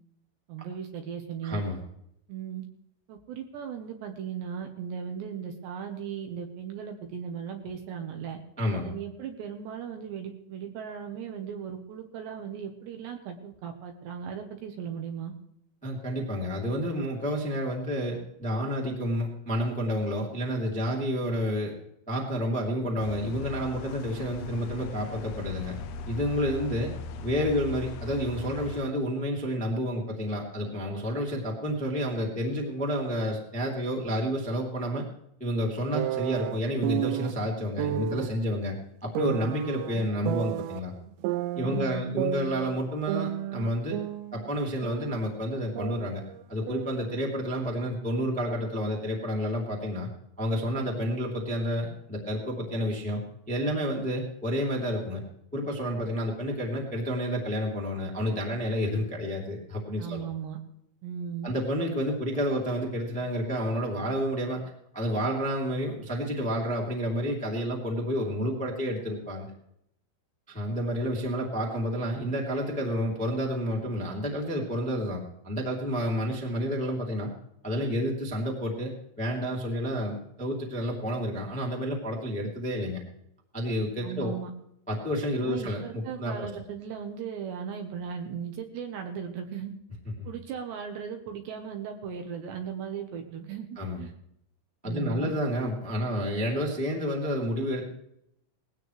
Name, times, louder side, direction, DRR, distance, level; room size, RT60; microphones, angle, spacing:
voice 1, 0.5-1.6 2.3-2.6 3.1-8.4 8.8-15.3 41.6-42.2 60.0-60.6 61.0-61.5 84.0-84.5 85.4-89.7 90.2-94.1 94.8-95.3, right 7 dB, 70° right, 4 dB, 3.0 m, -37 dB
voice 2, 1.4-1.8 8.6-8.9 15.8-21.7 22.1-25.8 26.0-26.9 27.2-35.0 35.4-38.8 39.0-40.9 41.5-44.0 44.3-50.1 50.4-53.2 53.4-55.2 55.5-60.2 61.4-64.6 64.9-69.5 70.5-77.3 77.6-78.9 79.2-83.0 83.5-84.4 84.9-86.5 90.2-90.3 93.7-94.0 94.8-97.8, equal, 5° left, -2 dB, 1.5 m, -30 dB
sound 1, 23.0-28.8, left 4 dB, 85° left, 2.2 m, -39 dB
sound 2, 35.9-37.3 37.8-38.3 39.2-40.8 41.2-42.8 43.1-45.2 45.5-47.0, right 14 dB, 85° right, 3.5 m, -32 dB
20.0 x 16.0 x 3.3 m, 0.76 s
omnidirectional pair, 5.8 m